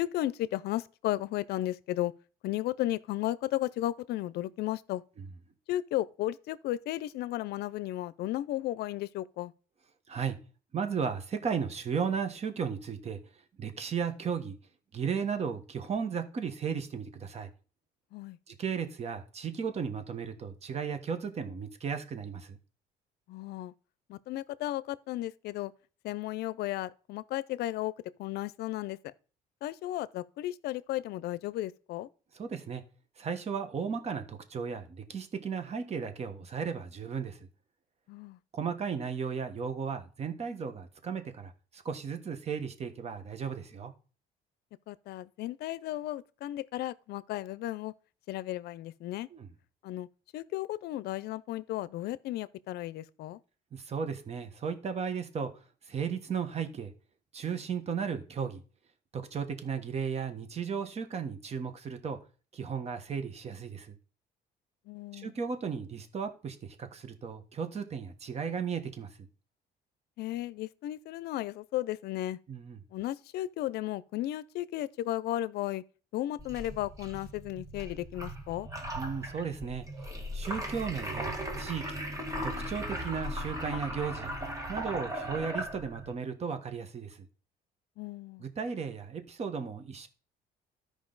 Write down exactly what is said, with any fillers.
宗教について話す機会が増えたんですけど、国ごとに考え方が違うことに驚きました。うん、宗教を効率よく整理しながら学ぶにはどんな方法がいいんでしょうか？はい。まずは世界の主要な宗教について、歴史や教義、儀礼などを基本ざっくり整理してみてください。はい。時系列や地域ごとにまとめると違いや共通点も見つけやすくなります。ああ、まとめ方は分かったんですけど、専門用語や細かい違いが多くて混乱しそうなんです。最初はざっくりした理解でも大丈夫ですか？そうですね。最初は大まかな特徴や歴史的な背景だけを押さえれば十分です。ああ。細かい内容や用語は全体像がつかめてから少しずつ整理していけば大丈夫ですよ。よかった。全体像を掴んでから細かい部分を調べればいいんですね。うん、あの、宗教ごとの大事なポイントはどうやって見分けたらいいですか？そうですね。そういった場合ですと、成立の背景、中心となる教義、特徴的な儀礼や日常習慣に注目すると、基本が整理しやすいです。おー。宗教ごとにリストアップして比較すると、共通点や違いが見えてきます。へえ、リストにするのは良さそうですね。うんうん、同じ宗教でも国や地域で違いがある場合、どうまとめれば混乱せずに整理できますか？うん、そうですね。宗教名や地域、特徴的な習慣や行事などを表やリストでまとめると分かりやすいです。うん。具体例やエピソードも一緒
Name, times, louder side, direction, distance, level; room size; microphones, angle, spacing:
voice 1, 0.0-2.1 2.4-5.0 5.7-9.5 18.1-18.4 23.3-23.7 24.1-25.7 26.0-27.9 28.2-29.1 29.6-32.1 38.1-38.4 44.9-47.9 48.3-49.3 49.8-50.1 50.3-53.4 64.9-65.3 70.2-72.4 72.9-75.8 76.1-78.7 88.0-88.4, left 14 dB, 75° left, 0.5 m, -34 dB
voice 2, 10.7-13.2 13.6-14.5 14.9-17.5 18.5-22.6 32.3-32.8 33.2-37.4 38.5-43.9 49.3-49.5 53.7-55.5 55.9-56.9 57.3-58.6 59.1-62.2 62.5-63.9 65.1-69.1 72.5-72.8 79.0-79.8 80.3-81.3 81.6-82.0 82.4-84.3 84.7-87.2 88.4-90.1, right 6 dB, 40° right, 1.2 m, -35 dB
sound 1, 76.4-86.1, equal, 20° right, 1.7 m, -38 dB
13.0 x 5.1 x 3.9 m
cardioid pair, 110°, 17 cm